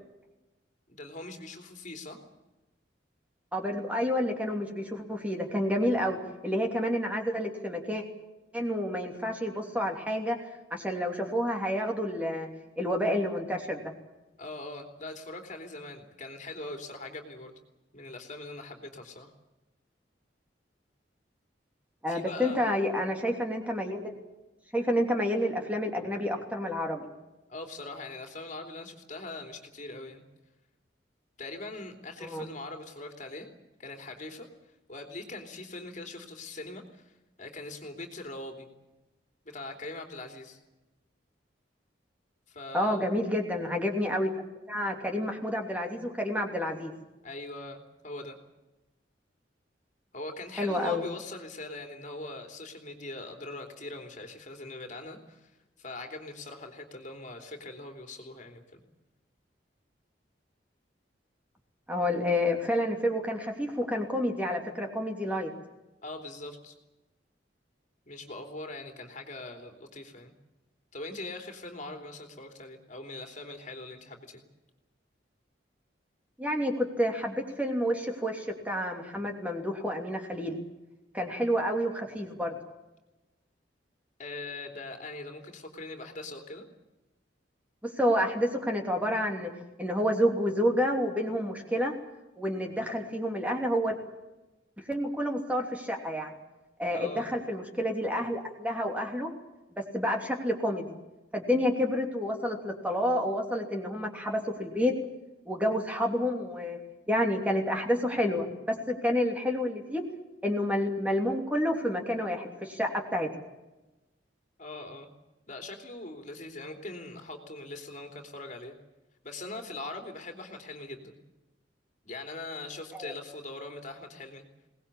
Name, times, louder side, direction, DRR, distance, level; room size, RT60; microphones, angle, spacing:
voice 1, 0.9-2.2 14.4-17.5 17.9-19.3 22.1-22.6 27.5-30.2 31.4-33.5 33.8-34.5 34.9-37.1 37.4-38.7 39.4-40.6 42.5-43.0 47.2-48.4 50.1-55.5 55.8-58.8 66.0-66.7 68.1-70.3 70.9-74.4 84.2-86.7 96.9-97.3 114.6-115.1 115.5-118.8 119.2-121.1 122.0-124.4, left 2 dB, 45° left, 4 dB, 3.2 m, -41 dB
voice 2, 3.5-6.2 6.4-8.0 8.5-10.4 10.7-12.5 12.8-13.9 22.0-24.2 24.7-27.0 32.2-32.5 42.7-44.3 44.7-46.9 50.6-51.0 61.9-65.5 76.4-80.6 81.1-82.6 87.8-89.5 89.8-91.9 92.4-94.0 94.9-96.3 96.8-99.3 99.9-100.9 101.3-104.9 105.5-106.8 107.1-110.0 110.4-113.3 122.9-123.1, equal, 10° right, 2 dB, 3.0 m, -29 dB
22.5 x 19.0 x 8.7 m, 1.0 s
head